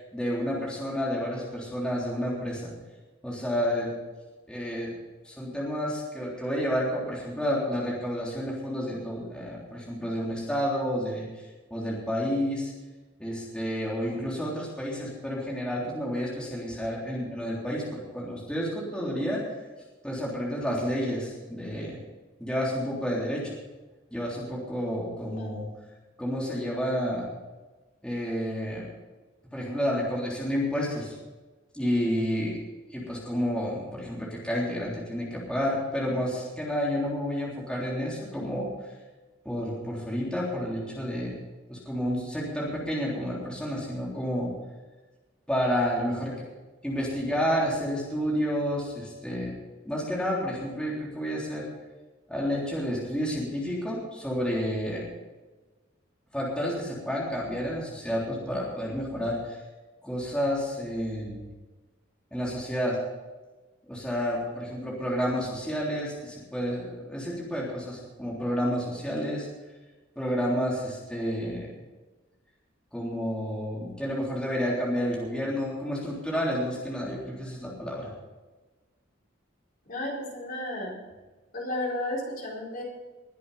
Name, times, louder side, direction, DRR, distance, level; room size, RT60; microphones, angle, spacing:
voice 1, 0.0-2.7 3.2-3.9 4.5-4.9 5.2-11.4 11.7-12.7 13.2-19.4 20.0-22.0 22.4-23.5 24.1-25.7 26.2-27.3 28.0-28.9 29.5-31.2 31.7-32.6 32.9-38.7 39.4-41.4 41.7-44.5 45.5-46.3 46.8-49.5 49.8-51.7 52.3-55.0 56.3-59.6 60.0-61.5 62.3-63.0 63.9-69.5 70.1-71.7 72.9-78.1, equal, 5° left, -5 dB, 3.5 m, -30 dB
voice 2, 79.9-80.9 81.5-82.8, left 1 dB, 50° left, -2 dB, 4.9 m, -33 dB
20.5 x 8.4 x 5.6 m, 1.2 s
head